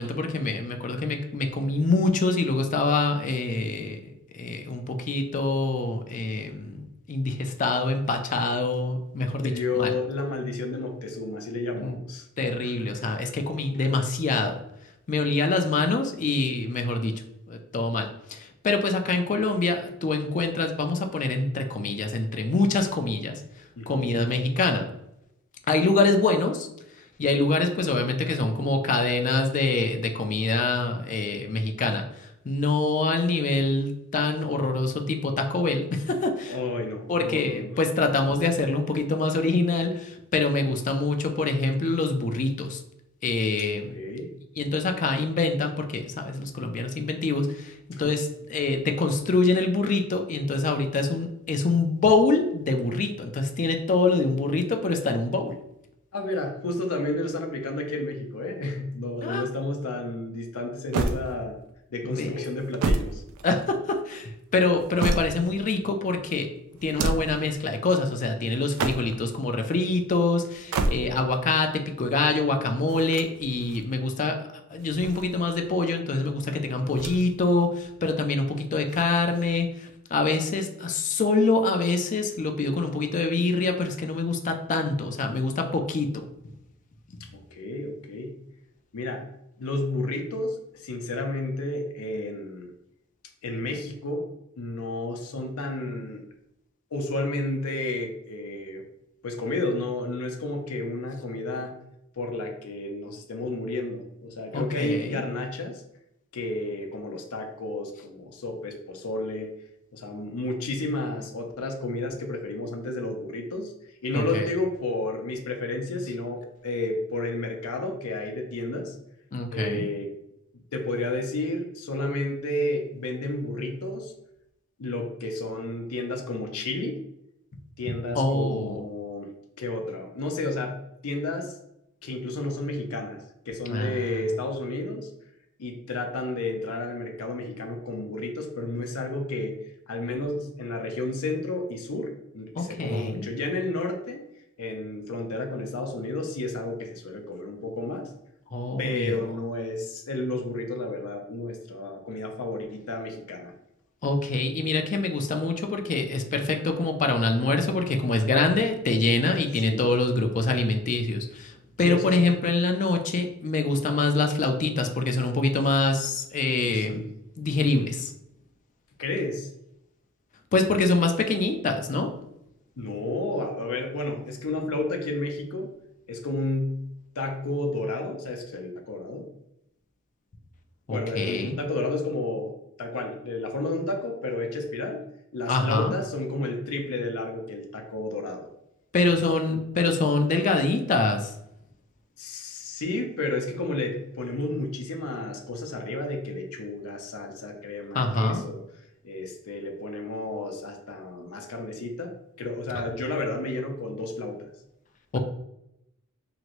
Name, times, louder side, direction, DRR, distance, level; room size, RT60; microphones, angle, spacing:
voice 1, 0.0-4.0 4.3-9.9 11.8-12.0 12.4-14.6 15.1-17.1 17.5-18.4 18.6-23.4 23.9-24.8 25.7-26.7 27.2-32.0 32.5-36.5 37.1-42.8 43.2-43.9 44.6-47.7 48.0-55.5 59.2-59.5 62.0-62.4 63.4-66.5 66.8-74.4 74.7-79.7 80.1-86.1 104.5-105.2 114.1-114.5 119.3-119.9 128.2-128.8 133.7-134.0 142.6-143.3 148.5-149.2 154.0-161.5 161.8-167.0 167.4-168.1 170.5-172.1 180.9-181.6 185.5-185.9 188.9-191.3 197.9-198.4 205.1-205.2, left 3 dB, 35° left, 5 dB, 0.4 m, -25 dB
voice 2, 9.4-12.3 12.6-13.0 13.8-13.9 23.8-24.2 36.5-37.8 43.7-44.3 47.9-48.1 56.1-61.6 61.9-63.2 70.7-71.3 87.3-88.3 88.9-89.3 89.6-92.7 93.4-94.3 94.6-96.2 96.9-98.8 99.2-101.7 102.2-105.8 106.3-109.5 109.9-113.7 114.0-118.9 119.5-120.1 120.7-124.1 124.8-127.0 127.8-129.3 129.6-130.8 131.0-131.5 132.0-135.1 135.6-139.6 139.9-144.2 144.6-148.1 148.8-153.5 159.6-159.8 161.8-162.3 166.4-167.1 169.0-169.5 172.8-175.7 176.1-176.8 177.2-179.3 180.9-182.5 182.8-185.0 185.3-188.5 192.2-198.6 199.0-202.1 202.4-204.5, left 2 dB, 90° left, 4 dB, 0.6 m, -31 dB
sound 1, 60.9-61.7 62.5-63.9 64.6-65.6 66.8-67.4 68.6-69.3 70.5-71.4 72.9-73.8 74.7-75.7 76.9-77.5 77.8-77.9 78.9-79.6, right 3 dB, 70° right, 0.3 m, -30 dB
2.8 x 2.5 x 3.0 m, 0.82 s
head